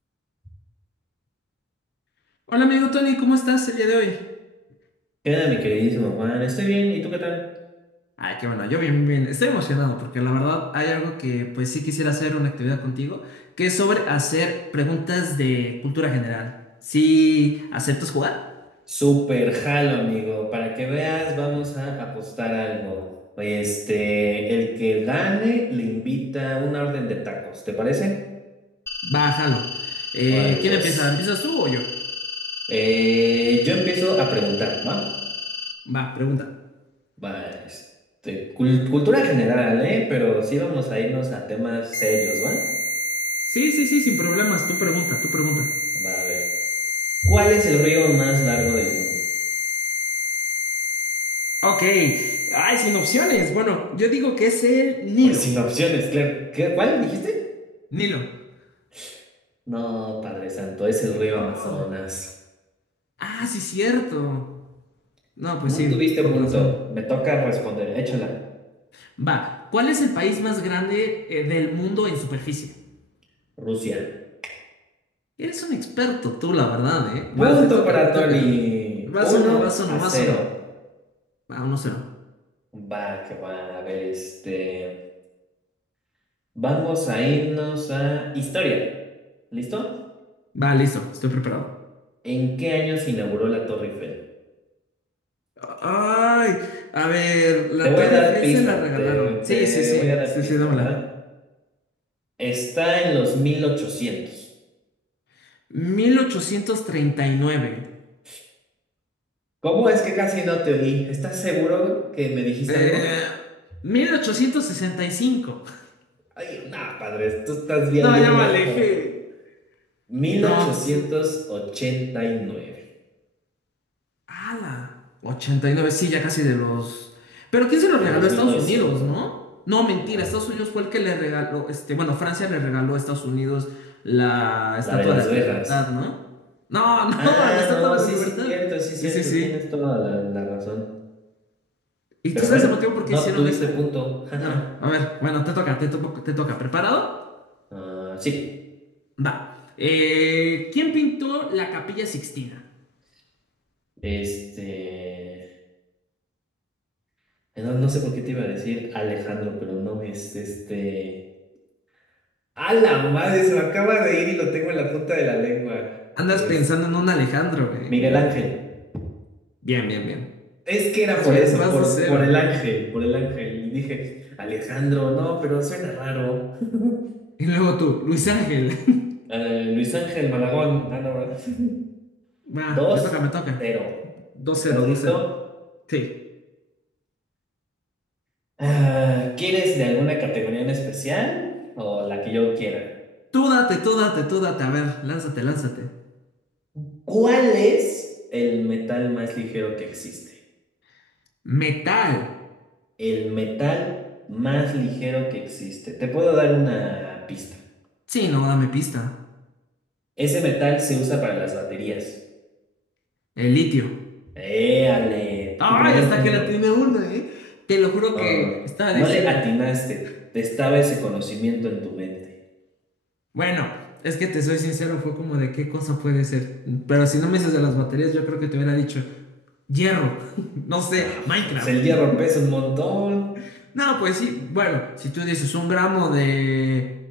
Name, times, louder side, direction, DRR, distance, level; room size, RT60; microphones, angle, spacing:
voice 1, 2.5-4.2 8.2-16.5 16.9-18.4 29.0-31.9 35.9-36.5 43.5-45.7 51.6-55.5 57.9-58.3 61.4-61.9 63.2-64.5 65.4-66.8 68.9-72.7 75.4-78.5 79.1-80.4 81.5-82.1 90.5-91.7 95.6-100.9 105.7-107.9 112.7-113.4 113.8-115.8 118.0-119.1 120.4-121.1 124.3-124.9 125.2-129.3 129.7-136.2 136.7-138.6 139.0-139.5 142.2-143.7 144.4-147.1 149.2-149.4 149.8-152.6 166.2-167.9 169.6-170.3 171.2-172.3 177.4-179.0 182.5-183.6 184.3-185.2 185.9-186.1 193.3-195.9 201.4-202.3 208.1-209.2 213.4-214.0 215.6-218.5 218.8-219.4 223.3-223.8 224.0-229.1 229.7-231.7 232.1-232.2 233.4-236.9, left 2 dB, 55° left, 6 dB, 0.7 m, -22 dB
voice 2, 5.2-7.4 18.9-23.1 23.4-28.2 30.3-31.0 32.7-35.1 37.2-37.8 38.2-42.6 45.9-46.5 47.2-49.2 55.2-57.4 58.9-59.1 59.7-62.3 65.7-68.4 73.6-74.1 77.4-79.6 79.9-80.5 82.7-84.9 86.6-88.9 89.5-89.9 92.2-94.2 97.8-101.0 102.4-104.4 108.3-108.4 109.6-113.0 116.4-118.9 120.1-122.7 128.0-129.1 130.1-130.4 134.8-135.7 137.2-140.9 142.4-142.7 143.0-144.7 147.7-148.5 154.0-155.4 157.6-161.1 162.6-165.9 166.3-166.5 167.9-168.5 170.7-174.0 174.4-177.0 179.3-181.8 182.7-183.0 183.6-183.9 184.7-185.3 188.6-192.9 196.7-198.1 198.3-200.2 203.0-203.9 204.3-207.5 210.2-212.1 214.4-216.4 218.1-218.5 218.9-220.0 220.3-222.2 227.1-227.2 231.0-231.2 231.5-233.3, equal, 5° right, -4 dB, 2.4 m, -22 dB
sound 1, 28.9-35.7, left 5 dB, 15° left, 0.8 m, -31 dB
sound 2, 41.9-53.3, left 3 dB, 70° left, 2.7 m, -25 dB
14.0 x 11.0 x 3.0 m, 1.1 s
head